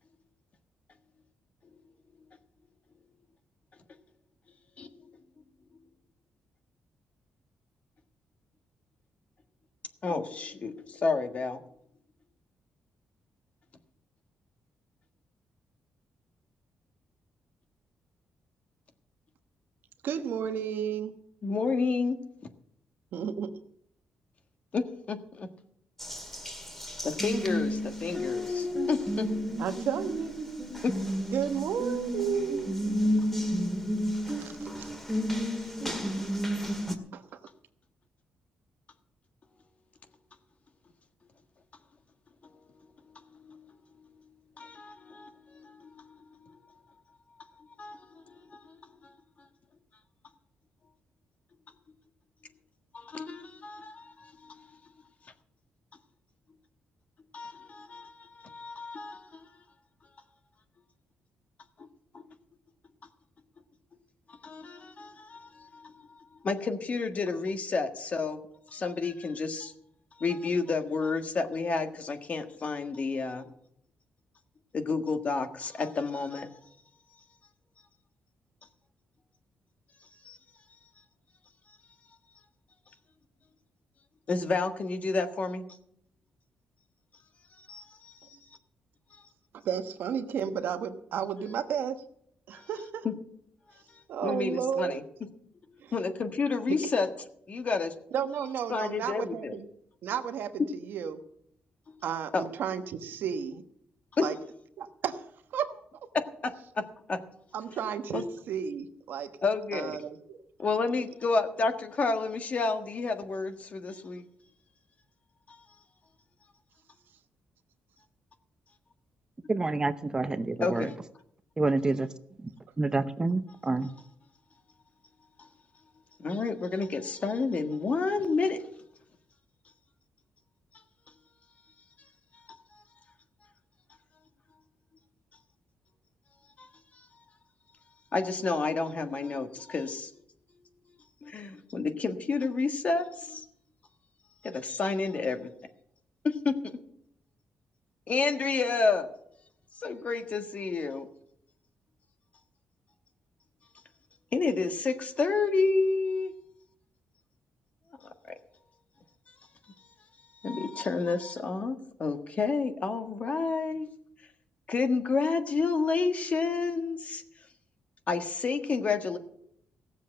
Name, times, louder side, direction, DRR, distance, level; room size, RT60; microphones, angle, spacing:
voice 1, 10.0-11.6 21.4-22.2 24.7-25.5 27.0-29.3 30.8-30.9 43.5-43.6 44.6-46.1 47.8-48.0 48.5-48.8 52.9-54.6 57.3-59.4 64.4-65.9 66.4-68.4 68.7-69.7 70.2-73.4 74.7-76.5 80.2-80.4 84.3-85.6 87.6-88.1 92.5-92.7 93.0-93.1 94.2-95.0 95.9-97.1 97.5-97.9 98.7-99.6 101.9-102.0 102.3-102.4 104.2-104.3 106.4-106.8 107.1-107.2 107.7-107.8 108.1-108.2 109.4-110.0 110.6-114.2 115.5-115.6 120.6-120.9 126.2-128.6 136.6-136.7 138.1-140.1 141.2-143.4 144.4-145.5 146.2-146.6 148.1-149.1 149.8-151.1 154.3-156.3 158.0-158.1 160.4-163.9 164.7-167.2 168.1-169.2, left 4 dB, 45° left, 7 dB, 1.6 m, -30 dB
voice 2, 20.0-21.1 23.1-23.5 29.6-30.4 31.3-32.9 34.3-34.9 37.1-37.4 89.6-92.0 92.5-93.1 94.1-95.0 95.8-95.9 96.7-96.9 98.1-99.6 100.0-101.2 102.0-103.6 104.2-104.4 104.8-105.2 105.5-105.8 107.5-109.3 109.7-110.4, right 8 dB, 75° right, 8 dB, 1.2 m, -33 dB
Water tap faucet, 26.0-37.0, equal, 10° left, 2.0 m, -32 dB
voice 3, 119.5-120.9 121.6-122.1 122.8-123.9, right 3 dB, 20° right, 11 dB, 0.7 m, -28 dB
16.0 x 7.4 x 7.6 m, 0.71 s
cardioid pair, 105°, 4 cm